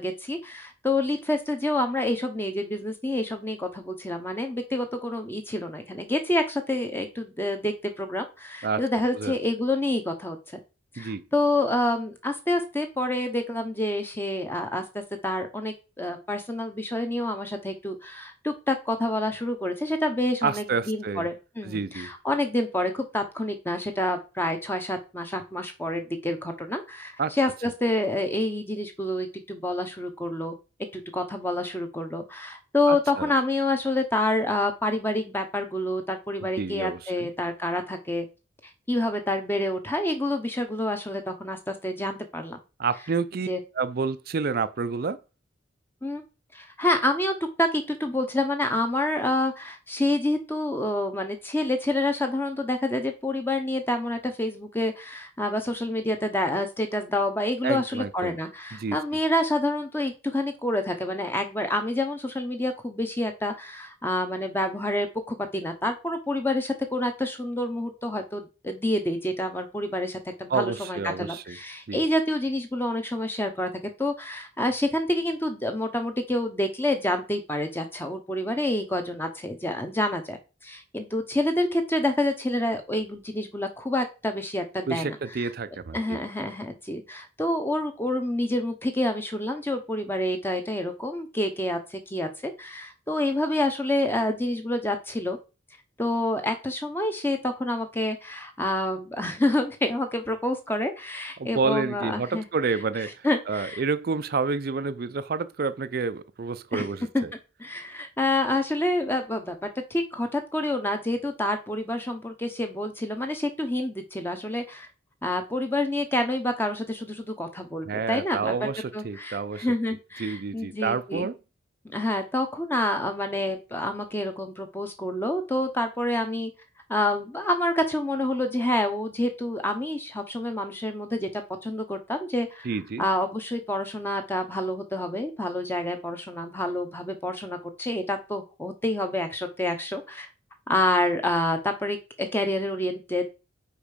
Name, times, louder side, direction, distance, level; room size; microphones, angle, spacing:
voice 1, 0.0-10.6 10.9-14.8 15.2-30.5 30.9-38.3 38.9-42.6 43.5-43.6 46.0-46.2 46.5-73.7 74.0-80.4 80.6-85.2 85.9-95.4 96.0-102.4 103.2-103.8 106.7-106.9 107.1-107.2 107.6-114.9 115.2-118.7 118.9-121.3 121.8-126.5 126.9-132.7 133.0-140.3 140.7-143.2, left 1 dB, 10° left, 0.9 m, -28 dB
voice 2, 20.4-21.3 21.6-22.1 27.2-27.4 32.9-33.3 36.6-37.3 42.8-43.5 43.7-45.2 57.6-58.4 58.7-59.0 70.5-71.6 71.9-72.0 84.9-86.2 101.4-107.1 117.8-119.7 120.2-121.4 132.6-133.1, right 4 dB, 50° right, 0.5 m, -29 dB
5.1 x 4.6 x 5.0 m
head